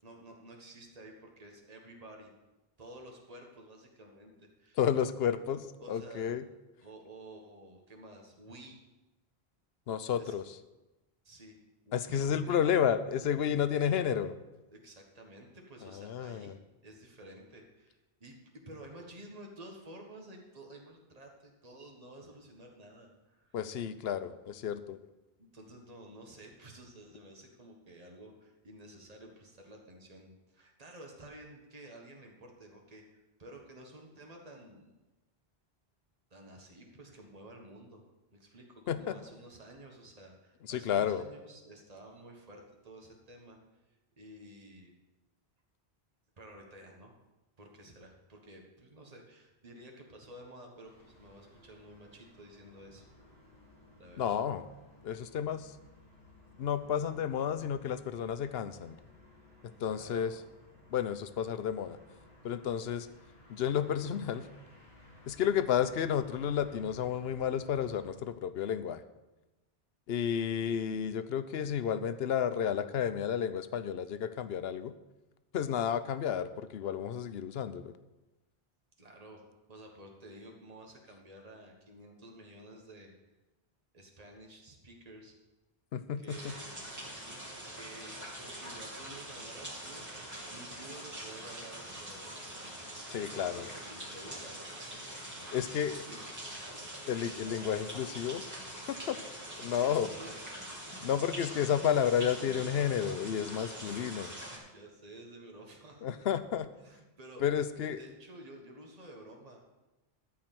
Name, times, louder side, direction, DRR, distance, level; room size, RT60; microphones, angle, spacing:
voice 1, 0.0-2.3 2.8-4.8 5.8-6.4 6.8-8.8 10.2-10.3 11.2-11.6 11.8-12.6 13.7-13.9 14.7-16.5 16.8-18.4 18.7-23.6 25.4-35.0 36.3-38.0 38.3-43.6 44.2-44.9 46.4-47.1 47.6-53.1 54.0-54.4 59.8-60.4 70.3-70.6 79.0-79.4 79.7-83.1 83.9-85.4 86.2-86.8 87.5-92.9 93.3-94.7 95.3-96.3 99.2-99.3 99.7-100.5 103.9-104.0 104.5-106.1 106.7-109.6, right 1 dB, 40° right, 1 dB, 1.6 m, -52 dB
voice 2, 4.8-6.4 9.9-10.4 11.9-14.3 15.9-16.5 23.5-25.0 38.9-39.1 40.7-41.2 54.2-54.6 55.0-55.7 56.6-59.0 59.8-60.3 60.9-62.0 62.4-63.1 63.5-64.5 65.3-69.0 70.1-74.9 75.5-77.9 85.9-86.5 93.1-93.7 95.5-96.0 97.1-98.4 98.9-99.2 99.6-100.1 101.0-104.3 106.0-106.7 107.4-108.0, left 8 dB, 80° left, 12 dB, 0.9 m, -31 dB
sound 1, 50.8-68.1, left 1 dB, 30° left, 3.5 m, -58 dB
sound 2, 86.3-104.6, right 1 dB, 15° right, 3.0 m, -44 dB
13.5 x 4.8 x 7.6 m, 1.1 s
omnidirectional pair, 1.0 m